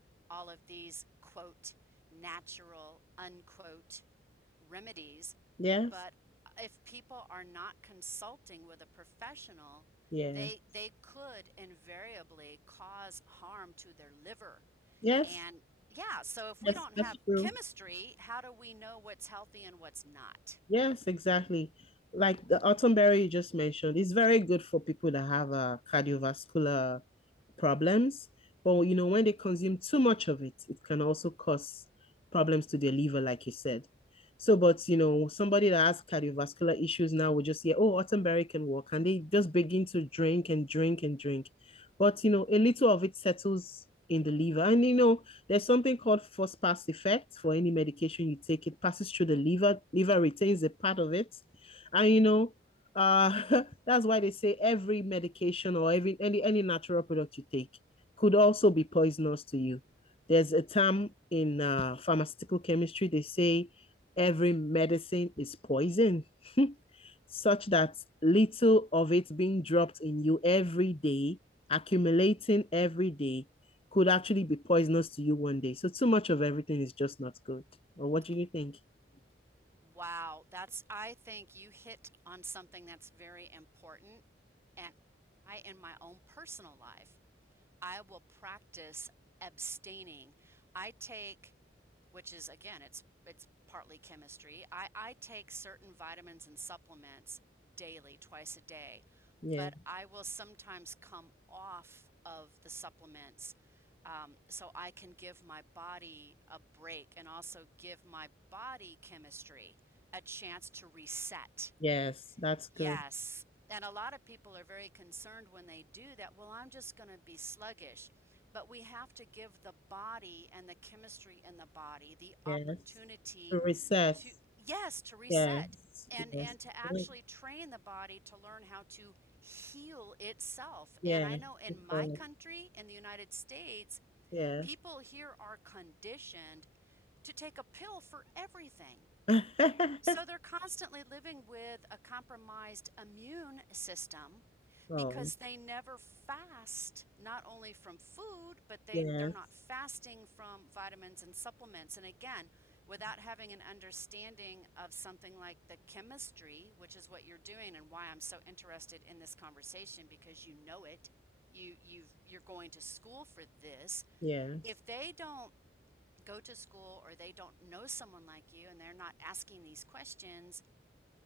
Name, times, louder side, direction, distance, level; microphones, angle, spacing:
voice 1, 0.3-1.7 2.1-4.0 4.6-5.3 5.9-6.1 6.6-9.8 10.3-15.6 15.9-20.6 79.8-82.0 82.2-84.2 84.8-84.9 85.4-87.2 87.8-89.1 89.4-91.5 92.1-93.3 93.7-109.8 110.1-111.7 112.7-113.4 113.7-123.9 124.1-124.3 124.6-125.7 126.1-134.0 134.3-139.1 140.0-144.4 144.7-161.0 161.5-165.5 166.3-170.6, right 3 dB, 15° right, 6.3 m, -48 dB
voice 2, 5.6-5.9 10.1-10.5 15.0-15.3 16.7-16.8 17.3-17.5 20.7-21.7 22.1-27.0 27.6-28.3 28.6-30.5 30.8-31.8 32.3-33.8 34.4-41.4 41.7-43.8 44.1-51.3 51.6-52.5 52.9-57.7 58.2-59.8 60.3-63.7 64.2-67.9 68.2-71.4 71.7-73.4 73.9-77.6 78.0-78.8 99.4-99.7 111.8-112.1 112.4-113.0 122.5-122.8 123.5-124.2 125.3-125.6 126.3-126.5 126.9-127.0 131.0-131.4 131.9-132.2 134.3-134.7 139.3-140.2 144.9-145.3 148.9-149.3 164.2-164.6, left 1 dB, 30° left, 2.0 m, -29 dB
head